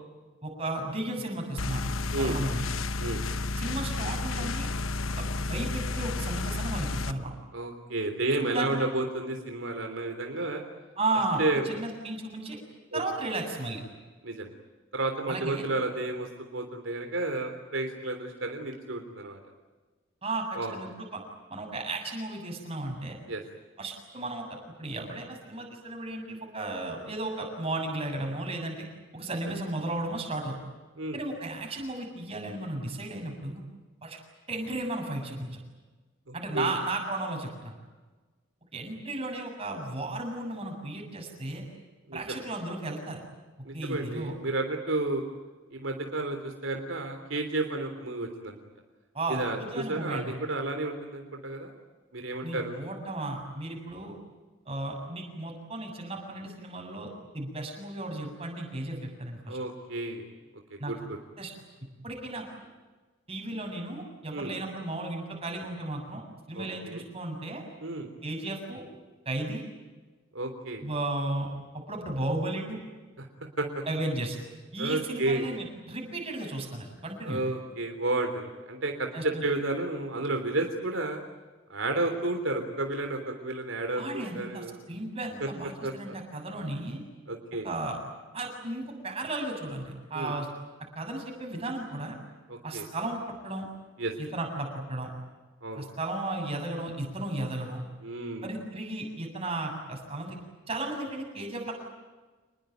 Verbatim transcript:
ఒక దెయ్యం సినిమా తీస్తున్నాం. హ్మ్. హ్మ్. సినిమా స్టార్టింగ్‌లోనే భయపెట్టి ఒక సన్నివేశాన్ని మనం చూస్తామన్నమాట. ఓకే. దెయ్యం ఎలా దాన్ని ఉండబోతుంది సినిమాలో అన్న విధంగా ఆ! ఫస్టే ఒక చిన్న సీన్ చూపించి తర్వాత ఓకే. రిలాక్స్ మళ్ళీ. నిజమే. తర్వాత మధ్య అలాగే మధ్యలో అలా దెయ్యం వస్తూ పోతుంటే గనక ప్రేక్షకుల దృష్టి అనేది నిలిచి ఉంటుందన్నమాట. ఆ! ఖచ్చితంగా. బావుంది. ఇప్పుడు ప మనం ఒక యాక్షన్ మూవీ తీస్తున్నామంటే యెస్. ఫస్ట్ మనం ఒక ఇప్పుడు ఎవడైనా సినిమా తీసేటప్పుడు ఏంటి ఒక ఏదో ఒక మార్నింగ్ లెగడమో, లేదంటే ఒక సన్నివేశం మొదలవ్వడమో స్టార్ట్ అవుతుంది. హ్మ్. కానీ ఒక యాక్షన్ మూవీ తీయాలని మనం డిసైడ్ అయినప్పుడు ఫస్ట్ ఎంట్రీయే మనం ఫైట్ చూపించాలి. అంటే ఓకే. నా నా కోణంలో చెప్తున్నాను. ఒక ఎంట్రీలోనే ఒక వార్ మూడ్‌ని మనం క్రియేట్ చేస్తే నిజమే. ప్రేక్షకులు అందులోకెళ్తారు. ఓకే. నిజమే అండి. ఇదేదో మీరన్నట్టు ఈ మధ్య కాలంలో చూస్తే గనుక 'కేజీఎఫ్' అనే ఒక మూవీ వచ్చిందనుకుంటా. ఆ! ఇది అద్భుతమైన చూసారా? మూవీ అది అండి. కూడా అలానే ఉంటుందనుకుంటా గదా! మీరు మీరేమంటారు? చూడటమా? మీరిప్పుడు ఆహ్, నీకు మొత్తం నీ చిన్నప్పటి నుండి సినిమాల్లో ది బెస్ట్ మూవీ ఒకటి చెప్పు అంటే నేను 'కేజీఎఫ్' చెప్తానండి first. Okay. Okay. Good. Good. నాకంత ఇష్టం. ఇప్పటికి నాకు టీవీలో నేను ఎవరు హ్మ్. లేనప్పుడు మామూలుగా ఇంట్లో ఖాళీగా ఉంటే మాత్రం సినిమాలేం ఓకే. చూస్తూ ఉంటే హ్మ్. 'కేజీఎఫ్', 'ఖైదీ' ఓకే. ఆహ్, అప్పుడప్పుడు 'బాహుబలి టూ', 'అవెంజర్స్' ఈ ఓకే. సినిమాలనే నేను రిపీటెడ్‌గా చూస్తానండి కంటిన్యూగా. ఓకే. బావుంటుంది. అంటే కథ నెక్స్ట్ చెప్పే విధానం అందులో విలన్స్ కూడా యాడ్ అవుతూ ఉంటారు. ఒక్కొక్క విలన్, ఒక్కొక్క విలన్ యాడ్ అవుతూ ఆడెంత ఉంటారు. స్క్రీన్ ప్లే ఎంత బా చేశారంటే ఆ కథలోని ఓకే. ఒక ఆహ్, ఇంకో ప్యారలల్‌గా చూడండి. హ్మ్. ఆహ్, ఆ కథను చెప్పే విధానం కూడా ఆ ఓకే. స్థలం పుట్టడం, యెస్. ఇతను అక్కడ పుట్టడం, ఆ అవును. స్థలం ఎదగడం, ఇతను ఎదగడం, హ్మ్. మరి తిరిగి ఇతను ఆ స్థలం దగ్గర చాలామంది ఏంటంటే 'కేజీఎఫ్‌లో'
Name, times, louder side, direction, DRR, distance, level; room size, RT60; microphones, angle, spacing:
voice 1, 0.4-2.7 3.6-4.7 5.1-5.2 5.5-7.4 8.4-8.8 11.0-12.6 12.9-13.8 15.3-15.6 20.2-21.2 21.5-23.2 23.8-28.9 29.1-30.6 31.1-33.6 34.0-34.2 34.5-35.6 36.3-37.7 38.7-41.6 42.1-43.2 43.7-44.4 49.1-50.3 52.4-54.2 54.7-59.6 60.8-61.1 61.4-61.5 62.0-62.5 63.3-67.6 68.2-68.8 69.3-69.6 70.8-71.5 71.7-72.8 73.9-74.4 74.7-77.4 79.1-79.5 83.9-87.0 87.6-88.0 88.3-90.5 91.0-92.2 92.6-93.7 94.2-95.1 95.8-97.8 98.4-100.4 100.7-101.7, right 2 dB, 30° right, 2 dB, 7.3 m, -34 dB
sound 1, 1.6-7.1, left 3 dB, 90° left, 1.1 m, -31 dB
voice 2, 7.5-10.6 11.4-11.6 12.9-13.0 14.2-14.5 14.9-19.4 20.5-20.8 23.3-23.4 31.0-31.2 36.3-36.7 42.1-42.2 43.6-45.2 45.7-48.6 49.3-51.7 52.1-52.8 59.5-60.3 60.7-61.0 64.3-64.5 66.5-67.0 67.8-68.1 70.3-70.8 73.2-73.3 73.6-73.8 74.8-75.5 77.2-81.2 81.7-84.8 85.4-85.5 85.8-86.1 87.3-87.7 90.1-90.3 92.5-92.8 94.0-94.1 95.6-95.8 98.0-98.5, right 2 dB, 75° right, 4 dB, 3.4 m, -31 dB
27.5 x 21.0 x 9.3 m, 1.3 s
head